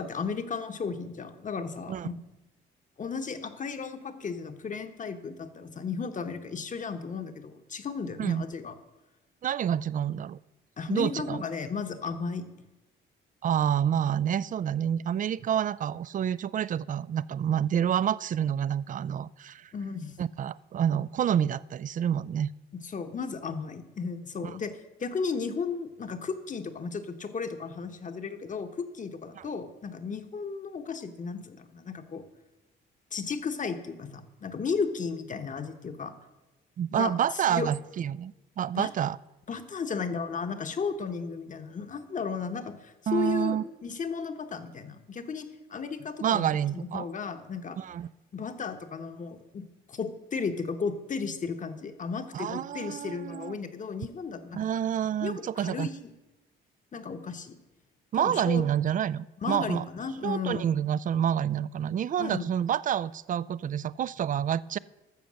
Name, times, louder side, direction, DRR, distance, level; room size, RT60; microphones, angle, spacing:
voice 1, 0.0-2.2 3.0-8.7 10.8-12.4 19.7-20.2 22.8-24.7 25.0-32.2 33.1-36.1 36.9-37.2 37.5-37.7 38.7-38.9 39.5-46.4 46.7-47.8 48.3-54.6 55.2-56.0 56.9-57.6 58.2-58.6 59.4-60.6 62.2-62.5, left 5 dB, 40° left, 8 dB, 1.1 m, -34 dB
voice 2, 9.4-10.4 10.9-11.4 13.4-19.7 20.2-22.5 24.4-24.6 29.3-29.4 36.8-39.2 43.1-43.7 46.2-47.1 47.8-48.1 52.3-53.6 54.5-55.9 58.1-59.8 60.2-64.8, right 9 dB, 40° right, 21 dB, 0.4 m, -28 dB
13.0 x 7.0 x 6.3 m, 1.1 s
cardioid pair, 90°, 20 cm